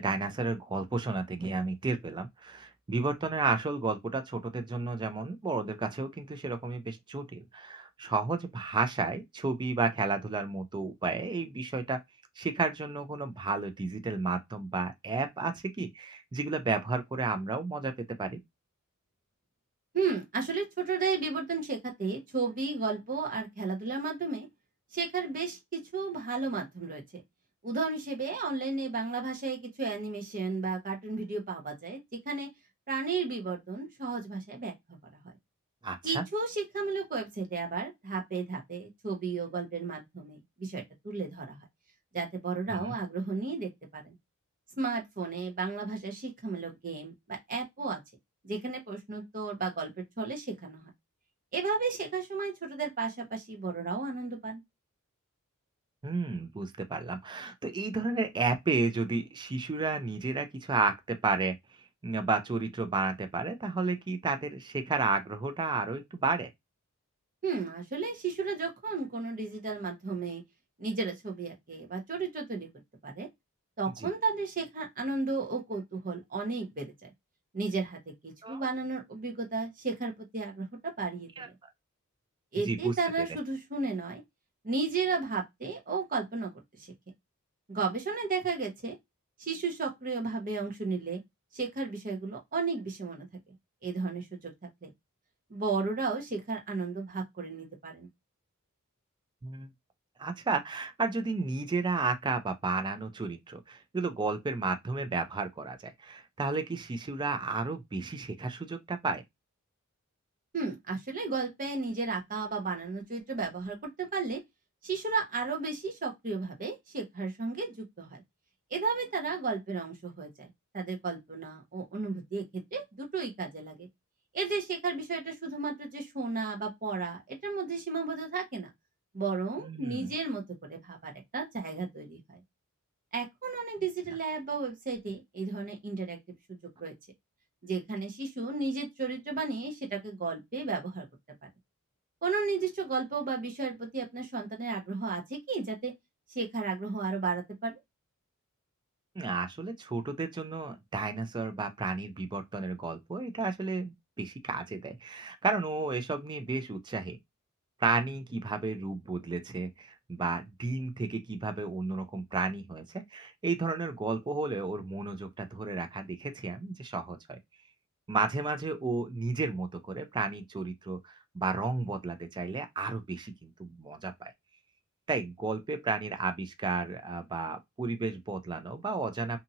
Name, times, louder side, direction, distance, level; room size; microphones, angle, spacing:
voice 1, 0.0-12.0 12.4-17.9 18.2-18.4 35.8-36.2 42.7-42.9 56.0-61.6 62.0-66.5 74.0-74.1 78.4-78.6 81.4-81.5 82.7-82.9 99.4-99.7 100.2-109.2 129.6-130.1 149.2-157.2 157.8-167.4 168.1-174.3 175.1-179.4, right 3 dB, 20° right, 0.3 m, -32 dB
voice 2, 19.9-24.5 24.9-27.0 27.6-32.0 32.3-32.5 32.9-34.7 36.0-41.6 42.1-44.1 44.8-48.0 48.4-50.9 51.5-54.6 67.4-70.4 70.8-72.7 73.0-73.3 73.8-76.9 77.5-81.5 82.5-84.2 84.6-86.5 87.7-88.9 89.4-91.2 91.5-93.3 93.8-94.5 94.8-94.9 95.5-98.1 110.5-114.4 114.8-118.2 118.7-120.5 120.7-122.4 122.7-123.9 124.3-128.7 129.1-130.4 130.7-132.4 133.1-136.2 136.5-136.9 137.6-141.1 142.2-145.9 146.3-147.7, right 4 dB, 40° right, 0.9 m, -33 dB
2.7 x 2.6 x 2.6 m
head